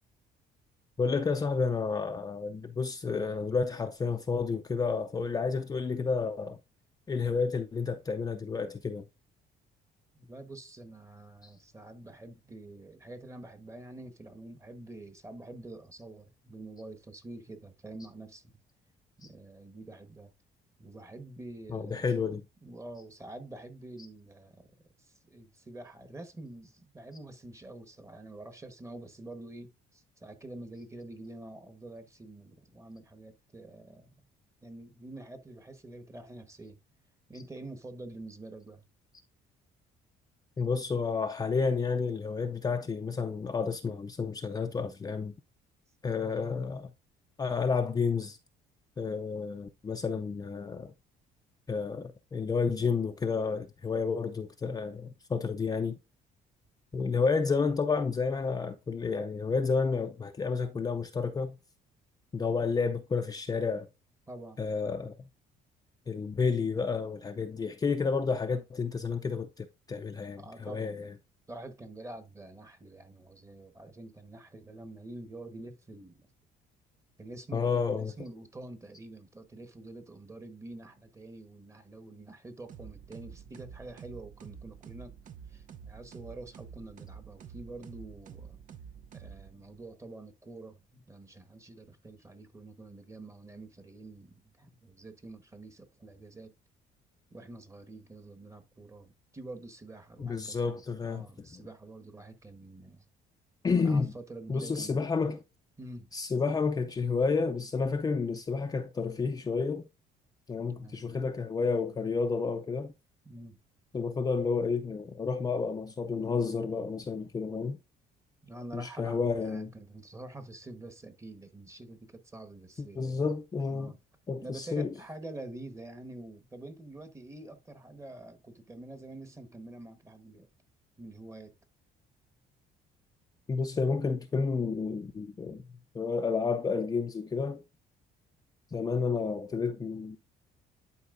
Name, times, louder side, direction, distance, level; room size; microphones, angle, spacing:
voice 1, 1.0-6.6 7.1-9.0 19.2-19.3 21.7-22.4 40.6-45.3 46.0-46.9 47.4-48.4 49.0-50.9 51.7-56.0 56.9-61.6 62.3-63.9 64.6-65.1 66.1-71.1 77.5-78.1 100.2-101.3 101.5-101.6 103.6-104.1 104.5-105.4 106.1-109.9 110.5-112.9 113.9-117.8 118.7-119.7 123.0-123.9 124.3-124.9 133.5-135.6 135.9-137.6 138.7-140.2, left 5 dB, 20° left, 0.5 m, -30 dB
voice 2, 10.1-18.6 19.2-20.3 20.8-24.7 25.0-34.2 34.6-36.8 37.3-38.9 64.3-64.6 70.4-71.0 71.5-76.3 77.2-85.1 85.5-88.6 89.1-96.5 97.3-103.0 103.8-105.1 105.8-106.1 110.7-111.1 113.2-113.6 118.4-123.2 123.7-124.0 124.4-130.5 131.0-131.5, right 2 dB, 15° right, 1.3 m, -47 dB
sound 1, 82.7-89.8, right 7 dB, 50° right, 0.7 m, -49 dB
11.0 x 4.4 x 2.5 m
cardioid pair, 110°, 17 cm